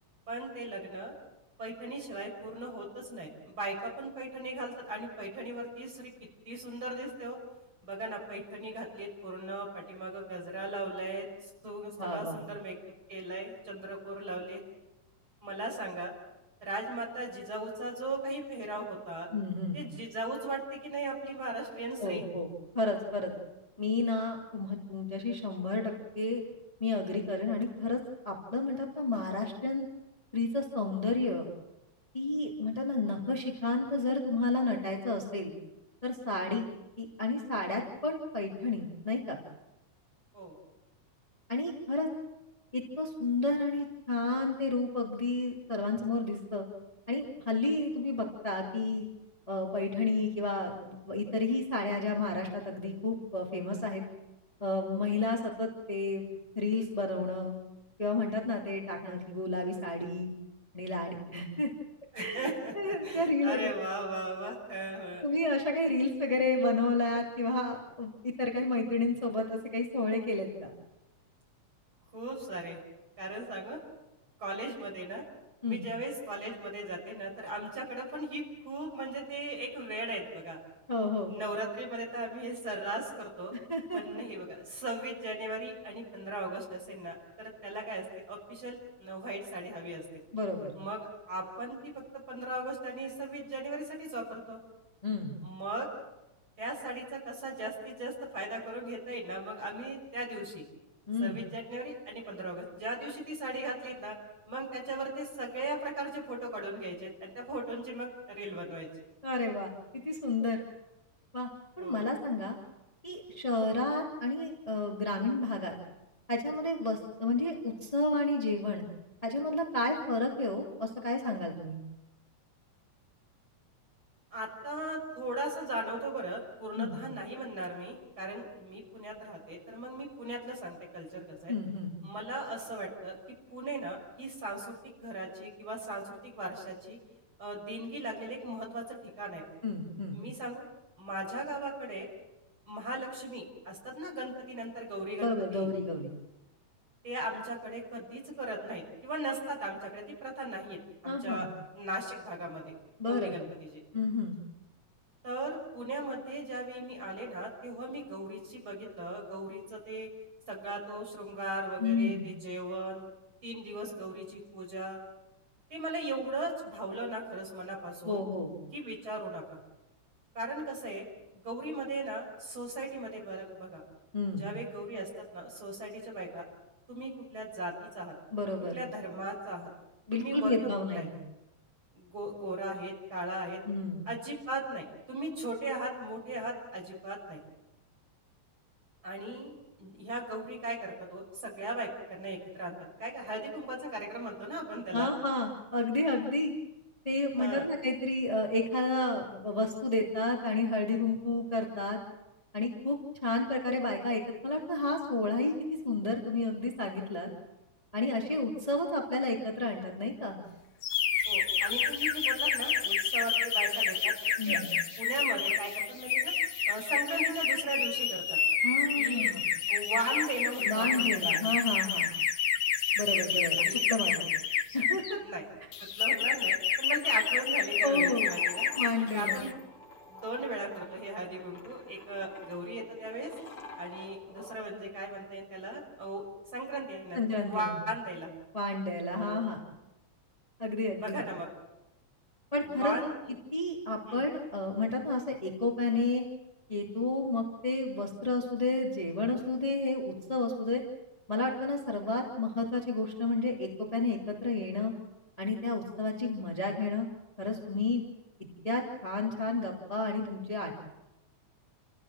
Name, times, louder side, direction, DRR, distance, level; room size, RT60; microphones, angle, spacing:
voice 1, 0.3-1.1 1.6-6.1 6.5-7.4 7.8-12.7 13.1-14.6 15.4-16.1 16.6-19.3 19.7-22.3 40.3-40.6 62.1-65.2 72.1-72.8 73.2-73.8 74.4-75.2 75.6-80.6 81.2-83.5 83.9-90.1 90.7-91.0 91.3-94.6 95.4-95.9 96.6-100.6 101.2-104.2 104.5-108.9 111.8-112.1 124.3-131.5 132.0-133.2 133.5-137.0 137.4-138.8 139.2-139.4 140.1-140.6 141.0-142.1 142.7-145.7 147.0-150.8 151.0-151.5 151.8-152.7 153.1-153.8 155.2-160.1 160.5-163.0 163.4-165.0 165.7-168.2 168.7-169.6 170.4-171.1 171.4-173.8 174.4-176.4 176.9-178.1 178.7-179.7 180.1-181.1 181.9-183.6 184.1-187.4 189.0-195.1 197.4-197.7 211.3-214.1 214.5-214.6 215.0-216.3 216.7-218.4 219.0-219.3 219.7-221.4 223.6-223.9 224.2-224.3 225.2-225.4 226.0-228.7 229.1-229.5 230.1-233.3 233.8-236.2 236.5-238.3 239.1-239.4 241.0-241.5 242.6-243.4 244.1-244.3, right 1 dB, 40° right, 0 dB, 6.9 m, -38 dB
voice 2, 12.0-12.4 19.3-19.8 22.0-22.5 22.7-23.3 23.8-26.4 26.8-28.0 28.2-29.9 30.3-31.5 32.1-35.5 36.0-36.7 37.0-39.4 41.5-42.1 42.7-46.6 47.1-49.1 49.5-54.0 54.6-56.3 56.5-57.5 58.0-60.3 60.7-61.7 62.2-63.7 65.2-70.7 75.6-75.9 80.9-81.3 83.5-84.0 90.3-90.7 95.0-95.4 101.1-101.4 109.2-110.6 111.3-111.5 111.8-112.6 113.0-115.8 116.3-118.8 119.2-121.8 126.8-127.0 131.5-131.9 139.6-140.2 145.2-146.1 151.0-151.5 153.0-153.3 153.9-154.4 161.8-162.3 168.0-168.5 174.1-174.5 178.3-178.8 180.1-181.1 183.7-184.1 194.9-196.5 197.0-202.0 202.5-203.0 203.2-205.5 205.8-207.3 207.9-210.4 214.4-214.7 218.6-219.4 220.6-222.1 223.0-223.6 223.9-224.2 224.7-225.2 227.8-228.3 228.8-229.4 237.1-237.8 238.5-239.6 240.6-241.2 242.5-243.0 243.5-246.2 246.7-250.8 251.3-254.9 255.4-257.1 257.4-258.0 258.6-260.7, left 2 dB, 10° left, -1 dB, 2.7 m, -31 dB
sound 1, 210.8-225.1 225.7-228.9 229.2-229.5, left 8 dB, 70° left, 2.3 m, -29 dB
sound 2, 228.1-234.6, left 2 dB, 50° left, 3.7 m, -49 dB
29.5 x 16.0 x 7.7 m, 0.96 s
omnidirectional pair, 3.4 m